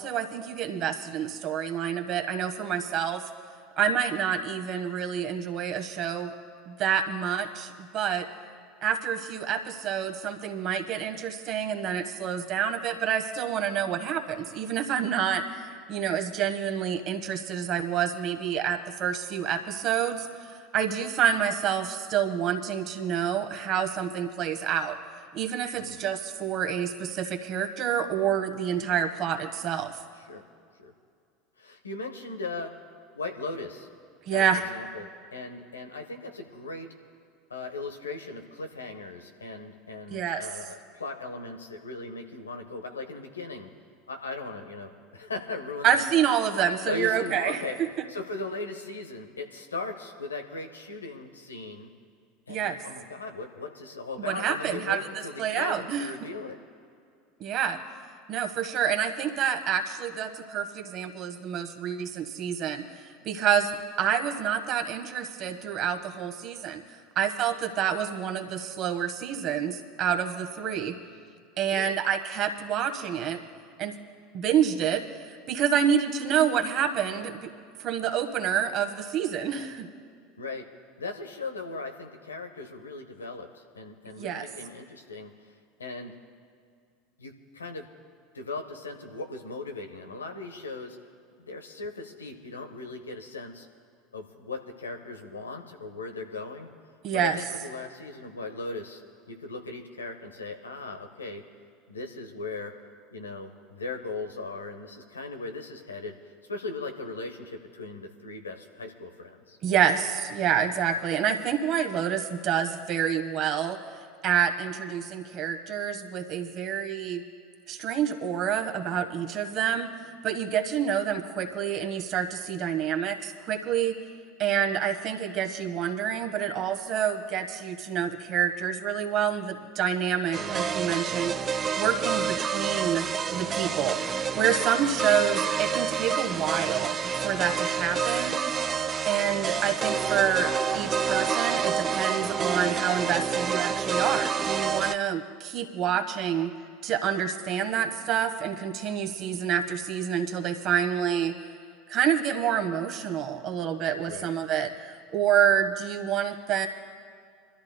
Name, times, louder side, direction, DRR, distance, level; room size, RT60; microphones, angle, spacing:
voice 1, 0.0-3.2 3.8-6.3 6.7-8.3 8.8-25.0 25.3-29.9 34.2-34.7 40.1-40.5 45.8-47.9 52.5-52.8 54.2-55.1 55.4-56.1 57.4-57.8 58.3-62.8 63.2-66.8 67.1-71.0 71.6-73.4 73.8-74.0 74.3-77.5 77.8-79.9 84.2-84.5 97.0-97.4 109.6-113.8 114.2-117.2 117.7-123.9 124.4-138.4 139.0-146.5 146.8-151.3 151.9-156.7, right 8 dB, 45° right, 5 dB, 1.4 m, -28 dB
voice 2, 31.6-32.7 33.1-33.9 34.3-36.9 37.5-43.7 44.1-46.0 46.9-47.8 48.1-51.9 52.5-56.6 71.6-72.0 80.4-80.6 81.0-85.5 85.8-86.1 87.2-87.9 88.3-91.0 91.5-93.7 94.1-96.7 97.1-99.0 99.3-101.4 101.9-102.7 103.1-106.2 106.5-109.6 154.1-154.3, left 3 dB, 90° left, 5 dB, 1.1 m, -38 dB
sound 1, 130.3-145.0, right 7 dB, 30° right, 0.4 m, -28 dB
27.5 x 13.5 x 2.2 m, 2.2 s
hypercardioid pair, 80°, 0 cm